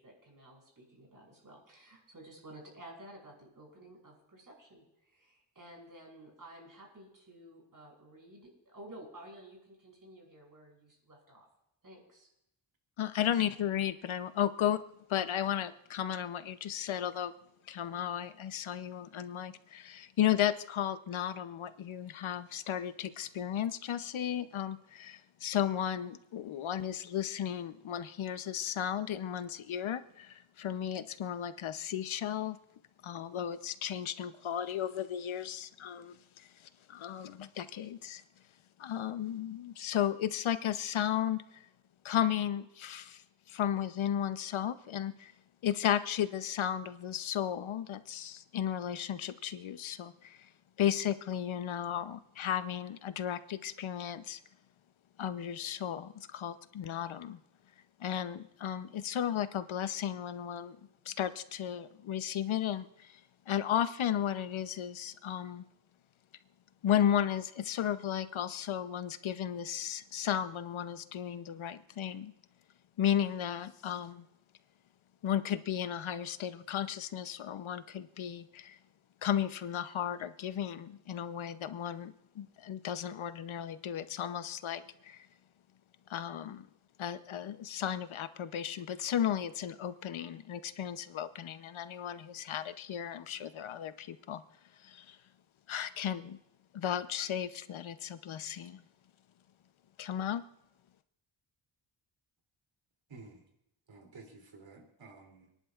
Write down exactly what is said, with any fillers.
that Kamau was speaking about as well. So I just wanted to add that about the opening of perception. And then I'm happy to uh, read. Oh no, Ariana, you can continue here where you left off. Thanks. Uh, I don't need to read, but I oh go. But I want to comment on what you just said. Although Kamau, I, I saw you on mic. You know, that's called Nadam, what you have started to experience, Jesse. Um, so one one is listening, one hears a sound in one's ear. For me, it's more like a seashell, although it's changed in quality over the years, um, um, decades. Um, so it's like a sound coming f- from within oneself, and it's actually the sound of the soul that's in relationship to you. So basically, you're now having a direct experience of your soul. It's called Nadam. And um, it's sort of like a blessing when one starts to receive it. And and often what it is is um, when one is, it's sort of like also one's given this sound when one is doing the right thing. Meaning that um, one could be in a higher state of consciousness, or one could be coming from the heart or giving in a way that one doesn't ordinarily do. It's almost like um, a, a sign of approbation, but certainly it's an opening, an experience of opening. And anyone who's had it here, I'm sure there are other people, can vouchsafe that it's a blessing. Kamau? Mm. Uh, thank you for that. Um,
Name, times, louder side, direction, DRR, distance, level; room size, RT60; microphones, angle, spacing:
voice 1, 0.0-11.5 11.8-12.3, right 1 dB, 45° right, -1 dB, 6.7 m, -53 dB
voice 2, 13.0-14.8 15.1-17.3 17.7-32.6 33.0-36.5 36.9-38.2 38.8-41.6 42.0-43.2 43.5-45.3 45.6-50.5 50.8-54.4 55.2-57.4 58.0-60.8 61.1-63.2 63.5-65.6 66.8-72.3 73.0-74.3 75.2-78.8 79.2-85.3 86.1-86.7 87.0-94.4 94.8-95.2 95.7-96.4 96.7-98.8 100.0-100.4, left 10 dB, 80° left, 12 dB, 0.8 m, -34 dB
voice 3, 103.1-103.5 103.9-105.5, right 3 dB, 75° right, 1 dB, 3.1 m, -53 dB
29.0 x 11.0 x 2.5 m, 0.83 s
wide cardioid pair, 85°, 47 cm